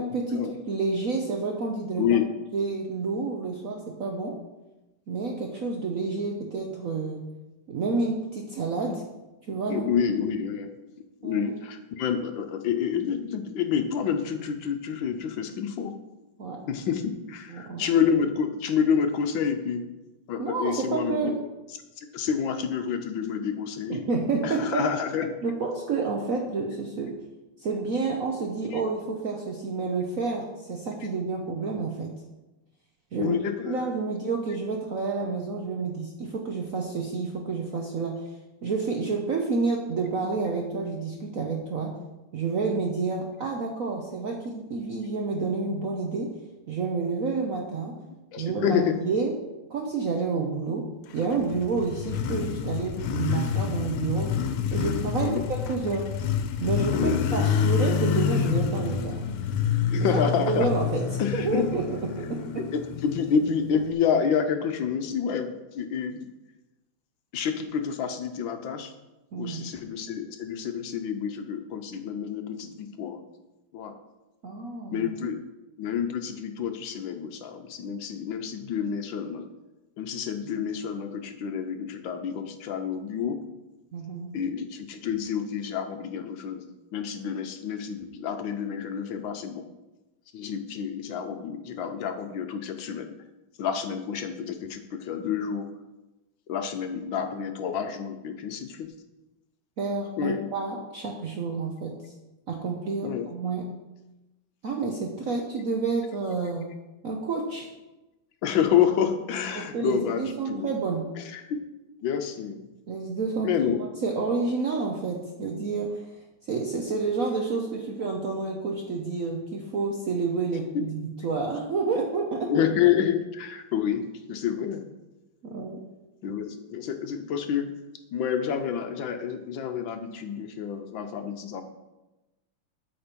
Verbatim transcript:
Un petit truc léger, c'est vrai qu'on dit de ne pas Oui. manger lourd le soir, c'est pas bon, mais quelque chose de léger, peut-être, euh, même une petite salade, tu vois, non? Oui, oui, oui. Oui. Mhm. Même, euh, et, et- et- et- mais toi-même, tu, tu, tu, tu fais, tu fais ce qu'il faut. Ouais, ouais, Tu ouais. me demandes, co- tu me demandes conseil et puis euh, euh, Non, et c'est c'est pas moi-même qui, que. c'est c'est moi qui devrais te demander conseil. Je pense que en fait, le- ce, ce- c'est bien, on se dit, oh, il faut faire ceci, mais le faire, c'est ça qui devient problème, en fait. Je, Oui, eh depuis là, ben, je me dis, ok, je vais travailler à la maison, je vais me dire, il faut que je fasse ceci, il faut que je fasse cela. Je fais, je peux finir de parler avec toi, je discute avec toi, je vais me dire, ah d'accord, c'est vrai qu'il il il vient me donner une bonne idée, je vais me lever le matin, je vais m'habiller comme si j'allais au boulot. Il y a un bureau ici, je peux juste aller m'asseoir dans le bureau et je travaille que quelques heures. Mais je peux t'assurer que demain, je ne vais pas le faire. C'est ça le problème en fait. et, et puis, et puis, et puis, il y a, il y a quelque chose aussi, ouais. Et, et ce qui peut te faciliter la tâche aussi, Mhm. c'est de, cé- c'est de, c'est de célébrer ce que, comme si, même, même les petites victoires. Tu vois. Mais Oh. une, pe- même une petite victoire, tu célèbres ça aussi, même si, même si demain seulement. Même si c'est demain seulement que tu te lèves et que tu t'habilles comme si tu allais au bureau Mhm. et, et tu, tu te dis, OK, j'ai accompli quelque chose. Même si demain, même si après-demain, je ne le fais pas, c'est bon. J'ai j'ai- j'ai accompli, j'ai j'ai accompli un truc cette semaine. La semaine prochaine, peut-être que tu peux faire deux jours. La semaine d'après, trois jours, et puis ainsi de suite. Faire un Oui, pas chaque jour, en fait. Accomplir oui. au moins. Ah, mais c'est très. Tu devais être euh, un coach. Parce que Non, les pas idées du sont très tout. bonnes. Merci. Les idées sont Mais très non. bonnes. C'est original, en fait, de dire. C'est c'est- c'est le genre de choses que tu peux entendre un coach te dire qu'il faut célébrer les petites victoires. Oui, c'est vrai. Ouais. C'est vrai. C'est- c'est parce que moi, j'avais la- j'a- j'avais l'habitude de faire l'alphabétisation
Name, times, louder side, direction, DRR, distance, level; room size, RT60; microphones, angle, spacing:
voice 1, 0.0-2.2 2.5-4.4 5.1-7.2 7.7-9.0 9.5-9.9 11.2-11.5 16.4-16.7 17.5-17.9 20.4-21.4 23.9-24.9 25.4-27.2 27.6-32.1 33.1-33.4 33.7-38.3 38.6-42.0 42.3-46.4 46.7-48.0 48.4-49.3 49.7-54.4 54.7-56.1 56.6-59.2 60.1-61.0 61.3-62.7 69.3-69.7 74.4-75.1 83.9-84.3 99.8-102.1 102.5-103.8 104.6-106.7 107.0-107.7 109.5-111.1 112.9-113.5 113.8-116.0 116.4-122.5 125.4-125.8, right 4 dB, 60° right, 1 dB, 0.9 m, -29 dB
voice 2, 2.0-2.3 9.7-10.7 11.2-15.9 16.7-19.8 20.3-21.3 22.0-24.1 24.4-25.4 28.7-28.8 33.1-34.2 48.3-49.0 55.2-55.4 56.9-57.2 59.9-60.7 61.2-61.7 62.7-66.3 67.3-68.9 69.4-73.2 73.7-73.9 74.9-75.4 75.8-79.5 80.0-83.4 84.3-86.6 86.9-89.6 90.3-93.1 93.6-95.7 96.5-98.9 100.2-100.4 103.0-103.3 108.4-110.7 111.2-111.6 112.0-112.6 113.4-113.8 120.7-120.8 122.4-124.9 126.2-127.7 128.1-131.6, left 7 dB, 70° left, 6 dB, 1.4 m, -28 dB
Motorcycle, 51.2-63.9, left 7 dB, 85° left, 1.6 m, -28 dB
12.5 x 4.3 x 5.1 m, 1.0 s
omnidirectional pair, 2.4 m